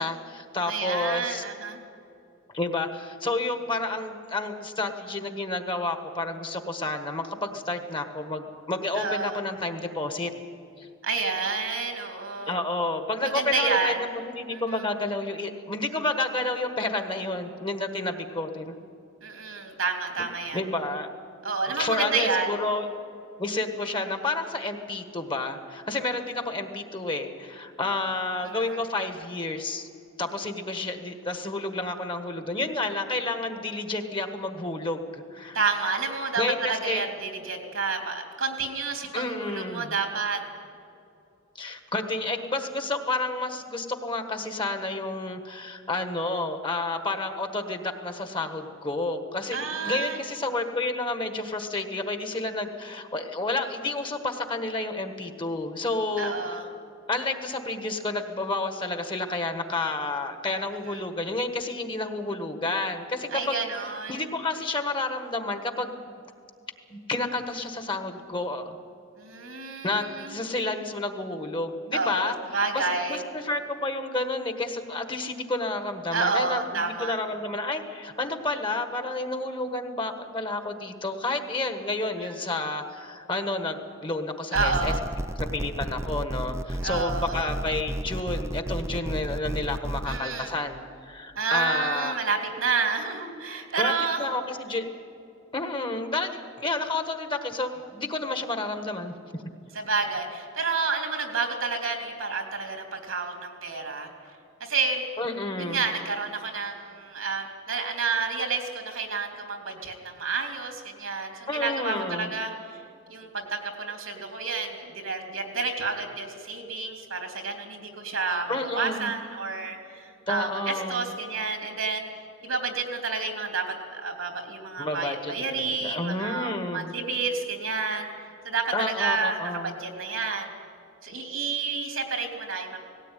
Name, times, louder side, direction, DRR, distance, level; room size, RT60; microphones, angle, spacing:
voice 1, 0.0-1.4 2.5-10.3 10.8-10.9 12.5-14.0 14.2-18.7 20.5-21.1 21.8-22.9 23.4-29.9 30.2-36.0 36.4-37.1 39.1-39.9 41.6-56.6 57.1-63.6 63.8-66.2 66.9-68.8 69.8-72.4 72.7-84.9 85.4-92.1 93.8-93.9 94.2-94.9 95.5-99.4 105.2-105.8 111.5-112.3 118.5-119.1 120.3-121.1 124.8-126.9 128.7-129.7, left 2 dB, 25° left, 6 dB, 1.5 m, -30 dB
voice 2, 0.7-1.8 8.9-9.4 11.0-12.5 13.2-14.0 14.5-14.8 19.2-20.6 21.4-22.5 28.4-28.8 35.5-40.4 49.5-50.2 56.2-56.6 63.3-64.2 69.2-70.4 71.9-73.2 76.1-77.2 82.2-82.6 84.5-85.0 86.8-87.5 90.1-90.5 91.3-94.2 99.7-104.1 104.6-105.0 105.6-112.8 113.1-122.0 122.4-128.1 128.4-130.5 131.0-132.8, right 4 dB, 85° right, 3 dB, 3.2 m, -29 dB
sound 1, 84.5-90.2, right 1 dB, 15° right, 0.5 m, -32 dB
18.5 x 17.0 x 9.3 m, 2.6 s
head